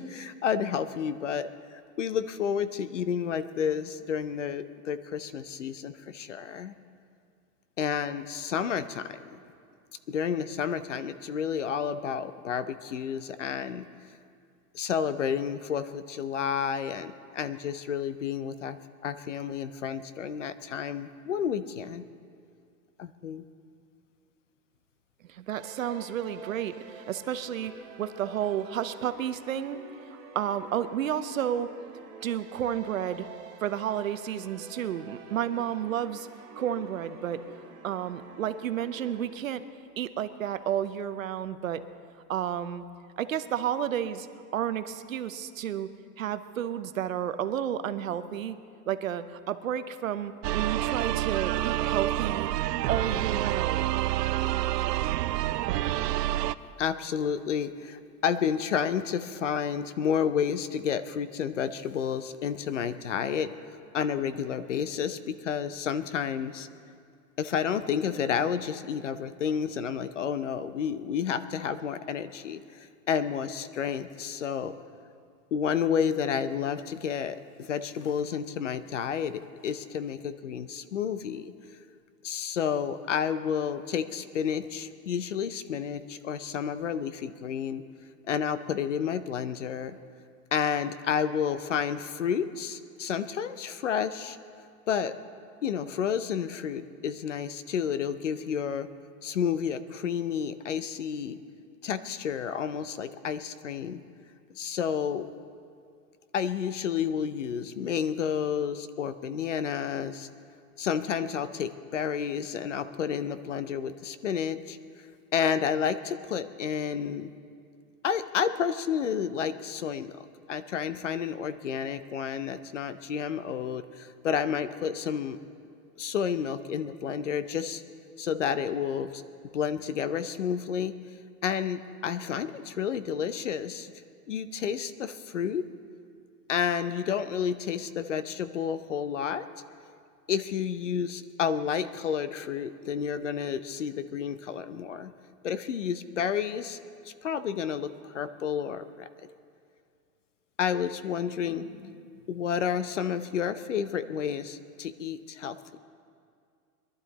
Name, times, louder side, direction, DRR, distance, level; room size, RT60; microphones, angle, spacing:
voice 1, 0.0-6.8 7.8-9.4 10.1-13.9 14.7-22.0 23.0-23.4 56.8-63.5 63.9-66.7 67.4-72.6 73.1-74.7 75.5-81.5 82.2-87.8 88.3-90.0 90.5-94.4 94.9-95.1 95.6-98.9 99.2-101.4 101.8-104.0 104.6-105.3 106.3-110.3 110.8-114.8 115.3-117.3 118.0-125.4 126.0-127.8 128.2-129.2 129.5-130.9 131.4-133.9 134.3-135.7 136.5-139.5 140.3-145.1 145.4-146.8 147.0-149.3 150.6-155.6, left 7 dB, 50° left, 13 dB, 0.6 m, -30 dB
voice 2, 25.3-29.8 30.1-31.7 32.2-33.3 33.6-36.3 36.6-37.4 37.8-39.6 40.0-41.9 42.3-42.8 43.2-44.3 44.5-45.9 46.2-48.6 48.9-52.5 52.9-53.9, right 10 dB, 55° right, 12 dB, 0.7 m, -31 dB
sound 1, 25.5-39.2, right 5 dB, 15° right, 0.9 m, -48 dB
sound 2, 50.4-56.5, right 14 dB, 90° right, 0.6 m, -28 dB
22.0 x 12.0 x 4.0 m, 2.3 s
hypercardioid pair, 180°, 48 cm